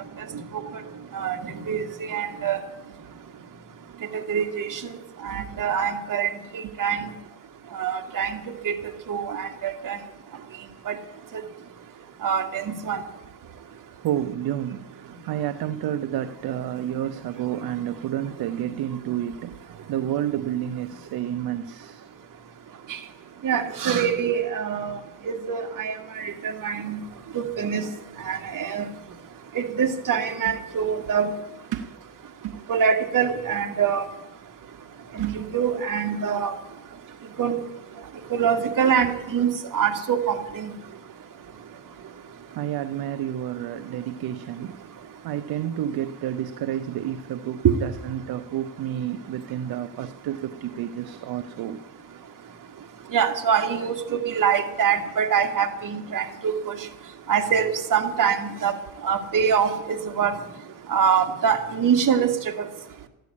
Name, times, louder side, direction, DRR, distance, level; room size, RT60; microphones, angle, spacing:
voice 1, 1.7-2.6 4.3-5.0 5.2-7.1 7.7-8.7 9.1-10.0 10.9-11.0 12.2-13.0 22.9-23.0 23.4-25.0 25.2-27.0 27.3-27.9 28.2-28.9 29.6-31.3 32.7-34.0 35.1-36.5 37.4-37.6 38.3-40.7 47.6-47.7 53.1-56.8 57.3-58.7 59.0-60.3 60.9-62.3 62.6-62.7, right 7 dB, 60° right, 6 dB, 2.0 m, -24 dB
voice 2, 5.3-5.6 6.6-6.7 14.0-22.1 24.3-24.4 24.9-25.0 30.5-30.6 31.7-31.9 32.4-32.6 35.2-35.5 42.5-44.8 45.2-51.8, right 11 dB, 75° right, 11 dB, 0.8 m, -30 dB
13.5 x 10.5 x 8.5 m, 0.91 s
supercardioid pair, 70°, 37 cm